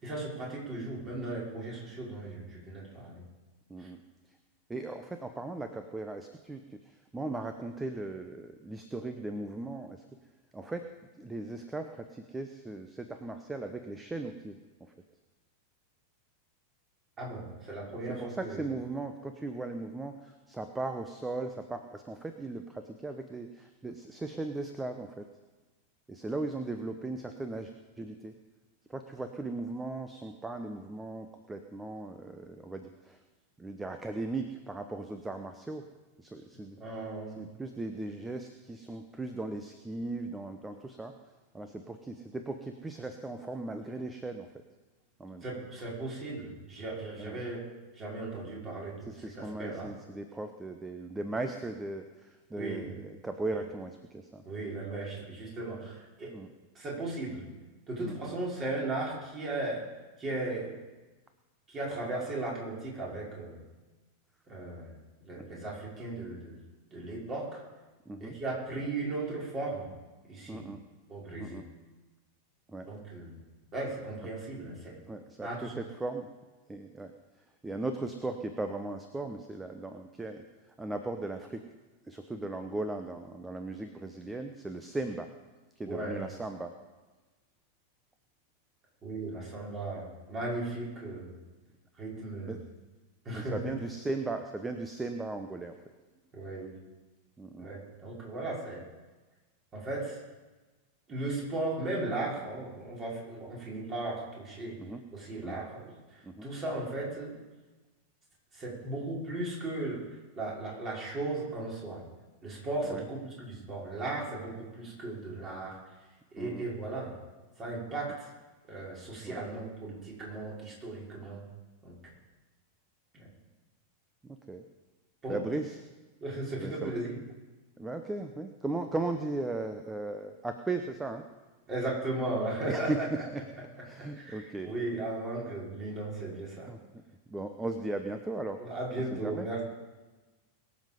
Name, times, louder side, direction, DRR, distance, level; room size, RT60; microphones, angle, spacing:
voice 1, 0.0-3.2 3.8-3.9 17.2-18.6 36.8-37.5 45.4-47.7 48.0-49.1 49.3-49.9 52.6-52.9 54.4-56.4 56.7-57.5 57.9-59.9 60.2-60.8 61.7-63.6 64.5-64.9 65.2-66.6 66.9-67.6 68.2-69.9 70.3-70.6 71.1-71.6 72.9-73.3 73.7-75.0 75.4-75.7 85.9-86.2 89.0-91.4 92.0-92.5 93.3-93.6 96.3-96.7 97.6-98.8 99.7-100.2 101.1-104.8 105.1-105.8 106.1-107.4 108.5-110.1 110.4-112.0 112.4-115.8 116.3-117.2 117.6-118.3 118.7-121.5 121.8-122.0 125.2-125.5 126.2-127.2 131.7-133.1 134.1-136.7 138.6-139.6, right 2 dB, 25° right, -4 dB, 5.5 m, -36 dB
voice 2, 3.7-4.4 4.7-10.0 10.5-14.9 18.1-25.3 26.1-28.3 28.9-33.2 33.6-35.9 36.2-37.0 37.4-41.2 41.5-44.5 45.2-45.4 47.2-47.4 48.5-48.7 49.0-54.4 56.3-56.5 58.0-58.3 65.4-65.5 68.0-68.4 70.5-70.8 71.4-71.7 72.7-72.9 75.1-76.3 76.7-81.7 82.1-85.3 85.8-86.8 92.5-92.7 93.3-95.8 97.4-97.7 104.8-105.1 105.4-105.6 106.2-106.5 112.8-113.0 116.4-116.7 119.2-119.4 124.2-124.6 125.3-125.8 126.6-126.9 127.8-131.3 132.7-133.5 133.8-135.1 136.6-137.0 137.3-138.6 139.1-139.5, right 2 dB, 10° right, 6 dB, 1.0 m, -38 dB
22.5 x 7.7 x 5.3 m, 1.2 s
figure-of-eight pair, 90°, 0 cm